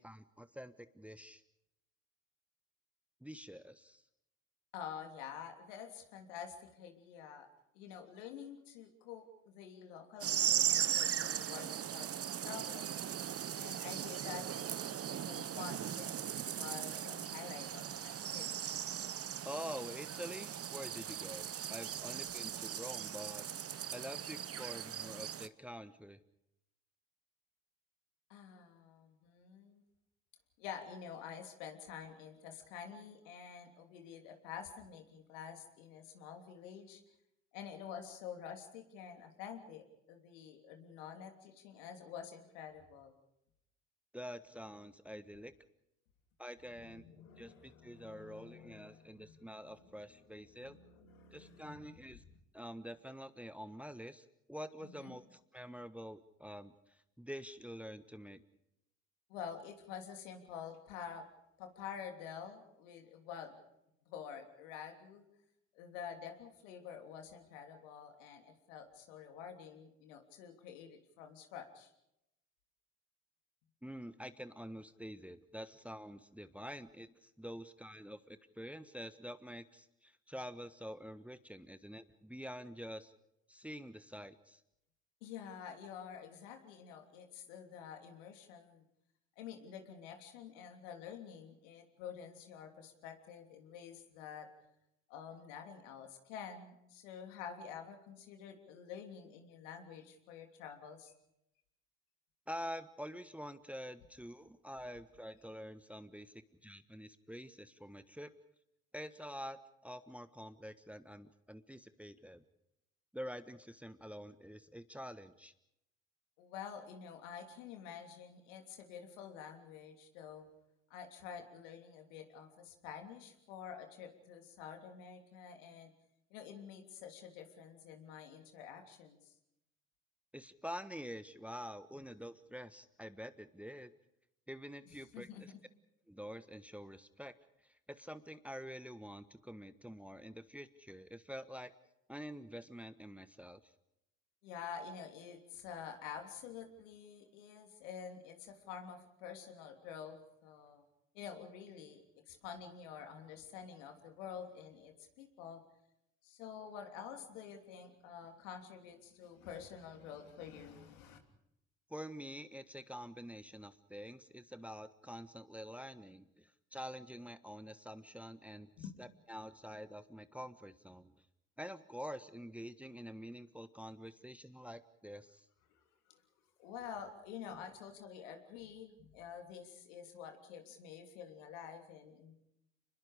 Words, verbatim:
um authentic dish dishes. Uh, yeah, that's fantastic idea. You know, learning to cook the local flavors is a part of uh, travel, and I bet that Italy must be was a highlight of my trip. Oh, Italy? Where did you go? I've only been to Rome, but I love to explore more of the country. Um, hmm. Yeah, you know, I spent time in Tuscany and we did a pasta making class in a small village, and it was so rustic and authentic. The nonna teaching us was incredible. That sounds idyllic. I can just picture the rolling hills and the smell of fresh basil. Tuscany is um, definitely on my list. What was the most Hmm. memorable um, dish you learned to make? Well, it was a simple pa- pappardelle with wild boar ragu. The depth of flavor was incredible and it felt so rewarding, you know, to create it from scratch. Mm, I can almost taste it. That sounds divine. It's those kind of experiences that makes travel so enriching, isn't it? Beyond just seeing the sights. Yeah, you're exactly, you know, it's the, the immersion, I mean, the connection and the learning. It broadens your perspective in ways that um, nothing else can. So, have you ever considered learning a new language for your travels? I've always wanted to. I've tried to learn some basic Japanese phrases for my trip. It's a lot of more complex than an anticipated. The writing system alone is a challenge. Well, you know, I can imagine it's a beautiful language, though. I tried learning a bit of Spanish for a trip to South America, and you know, it made such a difference in my interactions. Spanish, wow, uno, dos, tres. I bet it did. Even if you practice it indoors and show respect, it's something I really want to commit to more in the future. It felt like an investment in myself. Yeah, you know, it's uh, absolutely is, and it's a form of personal growth. Uh, you know, really expanding your understanding of the world and its people. So, what else do you think uh, contributes to personal growth for you? For me, it's a combination of things. It's about constantly learning, challenging my own assumption, and stepping outside of my comfort zone. And of course, engaging in a meaningful conversation like this. Well, you know, I totally agree. Uh, this is what keeps me feeling alive and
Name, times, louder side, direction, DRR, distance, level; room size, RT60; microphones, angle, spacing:
voice 1, 0.0-1.4 3.2-4.0 19.4-23.5 23.9-26.2 44.1-45.5 46.4-47.0 47.4-50.8 51.3-52.2 52.5-56.7 57.2-58.4 73.8-83.1 83.5-84.6 102.5-106.3 106.6-108.3 108.9-112.4 113.1-115.5 130.3-133.9 134.5-135.5 136.1-137.3 137.9-141.7 142.1-143.6 161.9-168.7 169.0-171.1 171.6-175.4, equal, 5° right, 12 dB, 1.4 m, -47 dB
voice 2, 4.7-7.5 7.7-12.1 12.4-12.9 13.5-18.5 28.3-29.8 30.6-37.0 37.5-43.1 46.9-49.9 50.5-52.4 54.8-55.2 59.3-61.3 61.6-63.6 64.1-65.3 65.7-71.9 85.2-88.8 89.4-94.5 95.1-101.1 116.4-120.5 120.9-125.9 126.3-129.3 134.9-135.6 144.4-150.8 151.1-155.6 156.2-161.2 168.8-168.9 175.7-175.8 176.1-176.2 176.6-182.4, left 7 dB, 70° left, 5 dB, 3.3 m, -49 dB
sound 1, 10.2-25.5, right 9 dB, 35° right, 1.1 m, -38 dB
Cough, 11.9-12.7 13.7-14.0 14.9-16.1 16.7-17.1 17.7-17.8 19.6-19.7, right 12 dB, 70° right, 1.9 m, -60 dB
30.0 x 21.5 x 5.1 m, 0.83 s
figure-of-eight pair, 55°, 39 cm